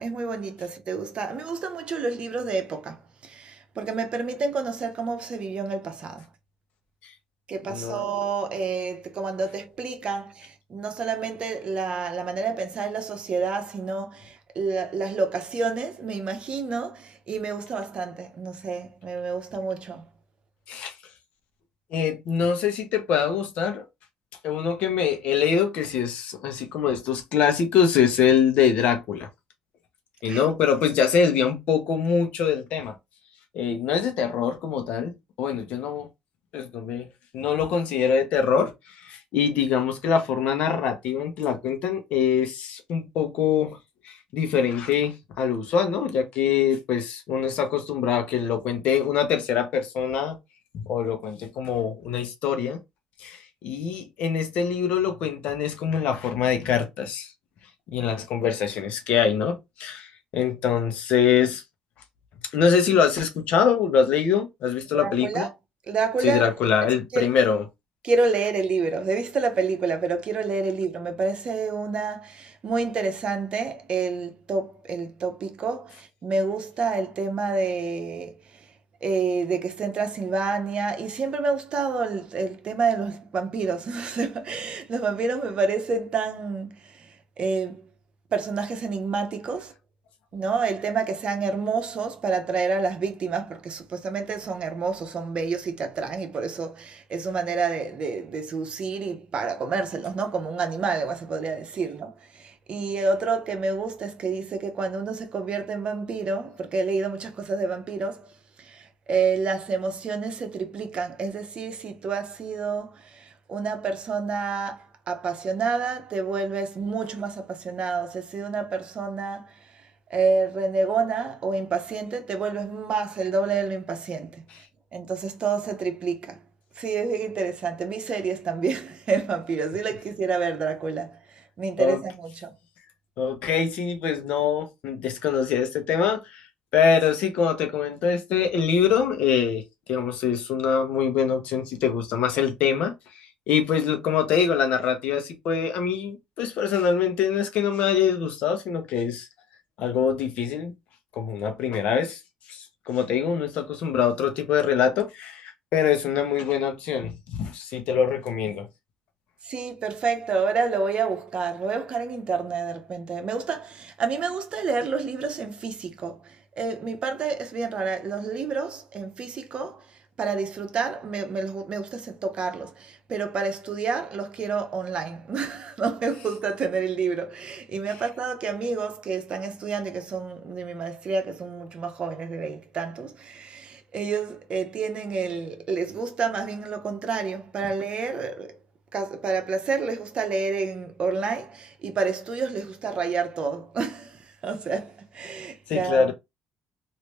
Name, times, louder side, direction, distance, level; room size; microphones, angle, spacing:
voice 1, 0.0-6.2 7.5-20.0 30.2-30.4 64.9-65.5 65.9-66.5 67.1-67.3 68.0-78.3 79.0-87.8 88.3-89.7 90.3-108.3 108.6-119.6 120.1-124.4 124.9-126.4 126.8-132.5 159.4-169.8 170.2-188.6 188.9-196.1, right 4 dB, 50° right, 1.0 m, -28 dB
voice 2, 7.7-8.0 20.7-20.9 21.9-23.8 24.4-29.3 30.2-33.0 33.5-36.1 36.5-37.1 37.3-38.7 39.0-43.8 44.0-50.4 50.7-52.8 53.2-57.3 57.9-61.6 62.5-65.5 66.2-67.6 131.8-132.0 133.2-136.4 136.7-139.6 139.9-142.9 143.5-149.3 149.8-150.7 151.2-152.2 152.5-158.7 195.7-196.1, left 7 dB, 75° left, 0.9 m, -24 dB
3.2 x 2.7 x 3.1 m
cardioid pair, 85°, 2 cm